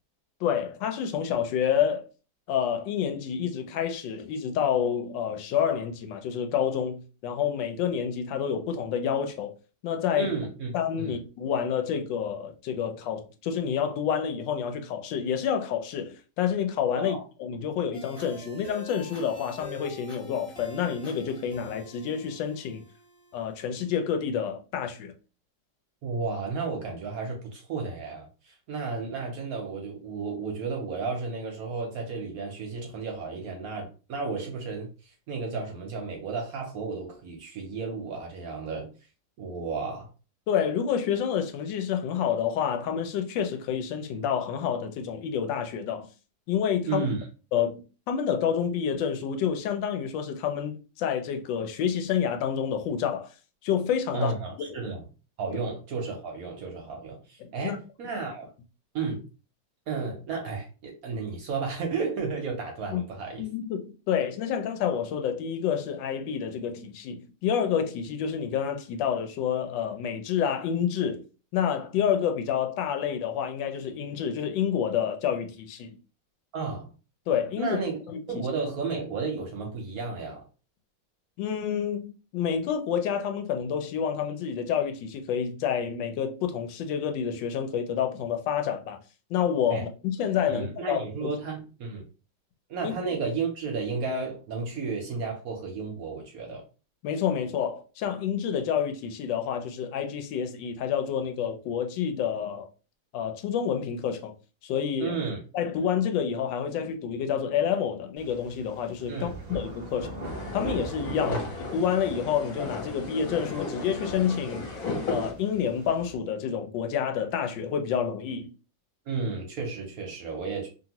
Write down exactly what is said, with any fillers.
对，他是从小学呃一年级一直开始，一直到呃十二年级嘛，就是高中，然后每个年级他都有不同的要求。那在嗯嗯当你嗯读完了这个这个考，就是你要读完了以后，你要去考试，也是要考试，但是你考完了以哦后，你就会有一张证书，那张证书的话，上面会写你有多少分，那你那个就可以拿来直接去申请呃全世界各地的大学。哇，那我感觉还是不错的呀。那那真的，我就我我觉得我要是那个时候在这里边学习成绩好一点，那那我是不是那个叫什么叫美国的哈佛，我都可以去耶鲁啊这样的。哇，对，如果学生的成绩是很好的话，他们是确实可以申请到很好的这种一流大学的，因为他们嗯呃他们的高中毕业证书就相当于说是他们在这个学习生涯当中的护照，就非常的好嗯，是用。的，好用，就是好用，就是好用。哎，那那嗯嗯，那哎，那你说吧，又打断了，不好意思。对，那像刚才我说的，第一个是 I B 的这个体系，第二个体系就是你刚刚提到的说，呃，美制啊、英制。那第二个比较大类的话，应该就是英制，就是英国的教育体系。啊，对，英国那那个英国的和美国的有什么不一样呀？嗯，每个国家他们可能都希望他们自己的教育体系可以在每个不同世界各地的学生可以得到不同的发展吧。那我哎，们现在能嗯，看那你到的就是。说他，嗯，那他那个英制的应该能去新加坡和英国，我觉得。没错，没错。像英制的教育体系的话，就是 I G C S E，它叫做那个国际的呃初中文凭课程。所以嗯在读完这个以后，还会再去读一个叫做 A Level 的那个东西的话，就是高中的嗯一个课程。他们也是一样，读完了以后，你就拿这个毕业证书直接去申请呃英联邦属的这种国家的大学，会比较容易。嗯，确实确实，我也觉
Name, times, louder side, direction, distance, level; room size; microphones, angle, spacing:
voice 1, 0.4-2.1 2.5-9.5 9.8-10.3 10.7-22.8 23.3-25.1 40.5-46.1 46.5-47.1 47.5-53.3 53.6-54.3 57.4-57.8 62.9-63.0 63.4-71.2 71.5-75.9 77.3-77.8 78.1-78.5 81.4-89.0 89.3-91.3 92.8-92.9 97.0-102.7 103.1-104.3 104.6-105.2 105.5-110.2 110.5-111.5 111.7-114.7 115.1-118.5, left 8 dB, 80° left, 1.3 m, -28 dB
voice 2, 10.2-10.7 11.0-11.2 16.9-17.2 26.0-38.9 39.4-40.1 46.8-47.2 54.1-55.0 55.4-58.5 58.9-59.2 59.9-63.4 76.5-76.9 77.6-78.0 78.3-80.5 89.7-89.8 90.5-92.1 92.7-96.6 105.0-105.4 109.1-109.6 111.2-111.4 119.1-120.7, right 4 dB, 65° right, 1.0 m, -33 dB
sound 1, 17.9-23.9, left 1 dB, 20° left, 1.0 m, -46 dB
sound 2, 108.2-116.1, right 2 dB, 85° right, 0.3 m, -42 dB
sound 3, 110.2-115.3, left 3 dB, 60° left, 1.1 m, -35 dB
2.8 x 2.7 x 2.8 m
omnidirectional pair, 2.0 m